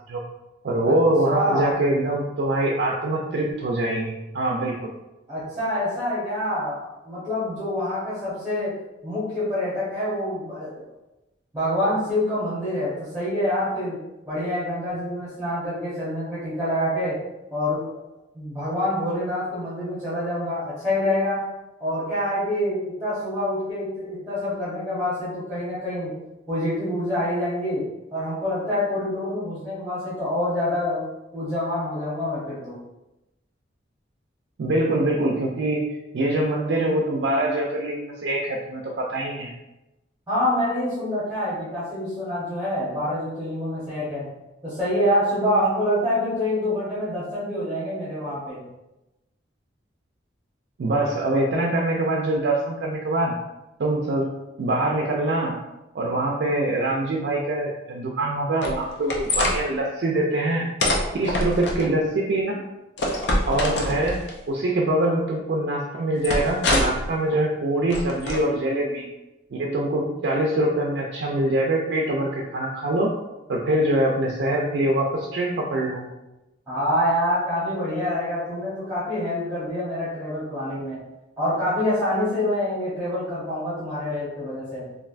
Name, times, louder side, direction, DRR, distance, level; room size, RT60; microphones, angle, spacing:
voice 1, 0.6-4.9 34.6-35.8 36.1-39.5 50.8-53.4 53.8-54.3 54.6-55.6 55.9-60.7 61.1-62.5 63.5-64.2 64.5-69.0 69.5-73.1 73.5-76.1, right 1 dB, 65° right, -2 dB, 0.4 m, -24 dB
voice 2, 1.2-1.7 5.3-8.7 9.0-10.8 11.5-14.0 14.3-17.2 17.5-17.8 18.3-21.4 21.8-26.2 26.5-27.8 28.1-31.1 31.3-32.8 40.3-44.3 44.6-48.6 76.7-81.0 81.4-84.9, left 1 dB, 5° right, -11 dB, 1.0 m, -26 dB
sound 1, 58.6-59.6 60.8-61.9 63.0-64.3 66.2-67.1 67.9-68.4, left 1 dB, 65° left, 0.5 m, -24 dB
3.2 x 2.5 x 2.5 m, 0.97 s
head